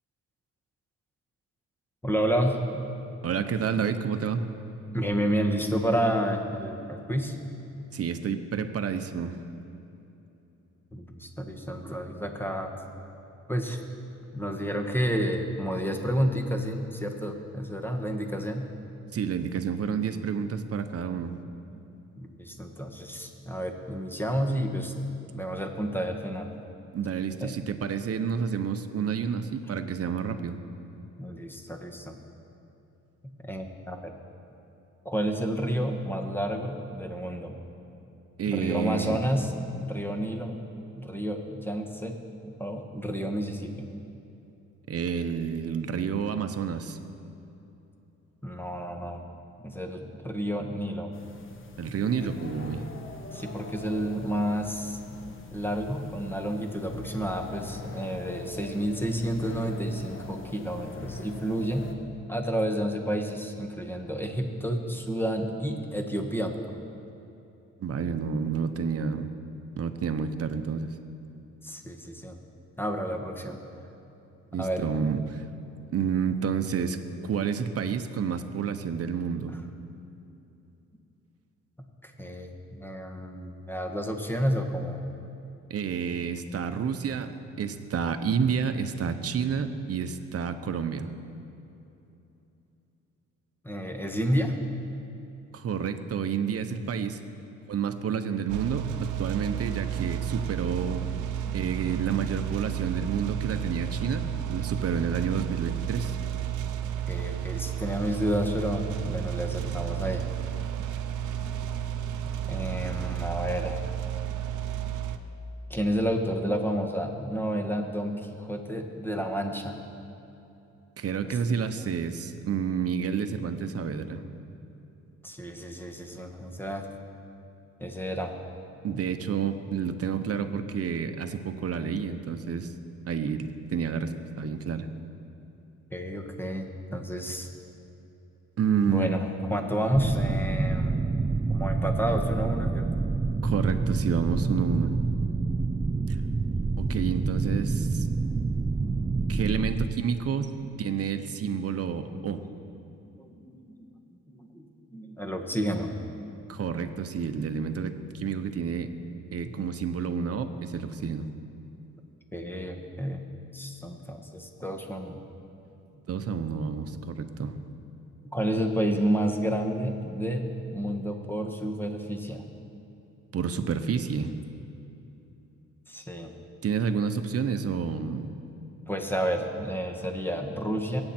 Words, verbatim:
Hola, hola. Hola, ¿qué tal, David? ¿Cómo te va? Bien, bien, bien. ¿Listo para el, para el quiz? Sí, estoy preparadísimo. Listo, listo. Entonces acá, pues, nos dijeron que como diez preguntitas, ¿sí? ¿Cierto? Eso era la indicación. Sí, la indicación fueron diez preguntas para cada uno. Listo, entonces, a ver, iniciamos y pues vemos el puntaje al final. Dale, listo. Si te parece, nos hacemos una y una, ¿sí? Para que sea más rápido. Listo, listo. Eh, a ver, ¿cuál es el río más largo del mundo? ¿Río Eh, Amazonas, río Nilo, río Yangtze o río Mississippi? el río Amazonas. No, no, no. Es el río Nilo. El río Nilo. Uy. Sí, porque es el más largo, con una longitud aproximada pues, eh, de seis mil seiscientos noventa y cinco kilómetros y fluye a través de once países, incluyendo Egipto, Sudán y Etiopía. Vaya, no, no lo tenía, no lo tenía muy claro entonces. Sí, sí, sí. Abra la próxima. A Listo. ver, Mm, Entonces, ¿cuál es el país con más población del mundo? ¿qué, em, ¿me das las opciones o cómo? Eh, está Rusia, está India, está China y está Colombia. Eh, ¿es India? Correcto, India es el país con más población del mundo actualmente, ya que superó eh, la mayor población del mundo que la tenía China, la superó en el año dos mil veintitrés. Que, que sí tenía mis dudas, pero bueno, le acertamos ahí. Em, a ver. ¿Quién es el autor de la famosa novela Don Quijote de la Mancha? Creo que esa sí la sé, es Miguel de Cervantes Saavedra. Sí, sí, sí, sí, sí. O sea, ese era. De hecho, lo tengo claro porque hace poco la leí, entonces ahí tenía la respuesta bien clara. Ok, ok. Entonces, bueno, Mm, ¿cuánto vamos? Em, como empatados, uno a uno, ¿cierto? correcto, sí, vamos uno a uno. Ok, entonces, ¿qué elemento químico tiene el símbolo O? El oxígeno. Correcto, sí, el elemento que- químico que tiene eh, como símbolo una O es el oxígeno. Ok, ok. Listo, entonces, dos uno. Dos a uno, vamos, correcto. ¿Cuál es el país más grande del mundo por superficie? Por superficie. Sí. ¿Tienes algunas opciones o...? Pues a ver, eh, sería Rusia.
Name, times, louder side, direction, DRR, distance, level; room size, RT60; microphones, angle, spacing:
voice 1, 2.0-2.8 4.8-7.4 10.9-12.7 13.5-13.8 14.3-18.7 22.2-26.5 27.4-27.5 31.2-32.2 33.2-34.1 35.0-37.6 38.5-39.5 39.8-40.6 40.9-42.2 42.4-43.9 48.4-49.2 49.6-51.1 52.2-52.3 53.3-55.0 55.5-61.9 62.3-66.6 71.6-72.4 72.8-73.6 74.6-74.9 79.5-79.6 81.8-85.0 93.6-94.6 101.5-101.6 107.1-110.2 112.5-113.8 115.7-119.8 121.3-121.4 125.2-126.9 127.8-128.3 135.9-137.5 138.9-141.0 141.5-142.9 152.3-152.5 153.1-153.9 154.3-155.9 162.3-163.3 163.5-165.2 168.3-172.4 175.9-176.4 178.9-181.0, equal, 5° left, 3 dB, 1.6 m, -30 dB
voice 2, 3.2-4.4 7.9-9.4 19.1-21.3 26.9-30.6 38.4-39.2 44.9-47.0 51.8-52.8 67.8-69.3 69.8-70.9 74.5-75.4 75.9-77.0 77.2-79.5 85.7-87.3 87.6-91.1 95.5-97.2 97.7-101.0 101.5-106.2 121.0-124.2 128.8-132.7 133.0-134.9 138.6-139.1 143.4-145.0 146.1-146.2 146.8-148.1 149.3-150.5 150.8-152.4 156.5-158.9 159.3-161.3 166.1-167.5 173.3-174.3 176.6-178.3, right 7 dB, 50° right, 9 dB, 1.0 m, -29 dB
sound 1, 51.1-61.9, left 3 dB, 40° left, 1.4 m, -42 dB
sound 2, 98.5-115.2, right 9 dB, 90° right, 0.7 m, -32 dB
sound 3, 139.9-149.9, right 3 dB, 15° right, 0.3 m, -27 dB
22.5 x 8.9 x 4.5 m, 2.9 s
cardioid pair, 90°, 30 cm